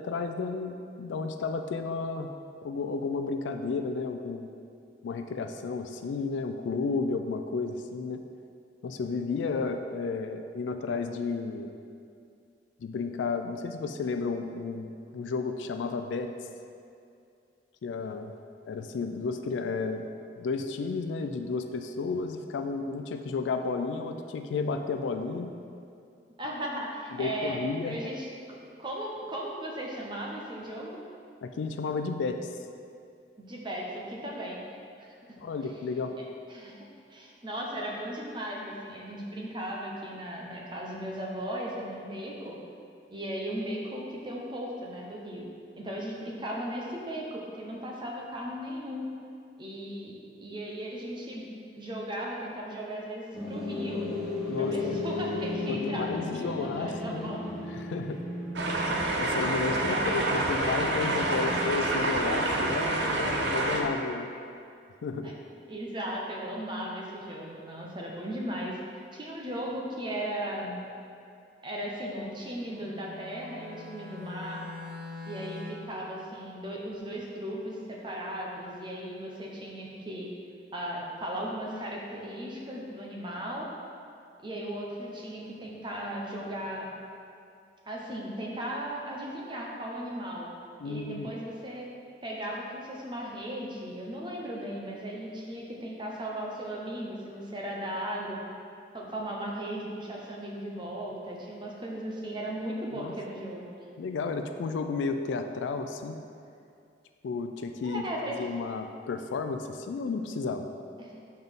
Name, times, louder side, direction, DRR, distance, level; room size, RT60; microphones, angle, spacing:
voice 1, 0.0-2.3 2.6-4.6 5.0-8.2 8.8-11.7 12.8-16.3 17.8-18.3 18.7-20.0 20.4-25.5 27.1-28.0 31.4-32.6 35.4-36.1 54.5-55.0 55.7-57.3 57.7-58.2 59.2-64.3 65.0-65.3 90.8-91.3 102.9-103.1 104.0-106.2 107.2-108.1 108.4-110.7, left 4 dB, 85° left, 7 dB, 0.3 m, -32 dB
voice 2, 26.4-31.0 33.4-34.6 35.0-35.1 36.5-42.6 43.1-45.4 45.8-49.1 49.6-51.4 51.8-54.0 54.6-57.5 59.9-60.3 65.2-65.3 65.7-68.8 69.1-70.8 71.6-74.6 75.2-80.3 80.7-83.7 84.4-87.0 87.9-90.5 90.8-91.9 92.2-98.4 98.9-103.6 107.8-108.4 111.0-111.1, right 1 dB, 25° right, -2 dB, 0.8 m, -37 dB
sound 1, 53.3-62.6, left 2 dB, ahead, 0.9 m, -36 dB
sound 2, 58.6-63.8, right 2 dB, 70° right, 0.7 m, -28 dB
Bowed string instrument, 72.6-76.0, left 3 dB, 40° right, 1.1 m, -43 dB
6.0 x 5.3 x 3.6 m, 2.4 s
head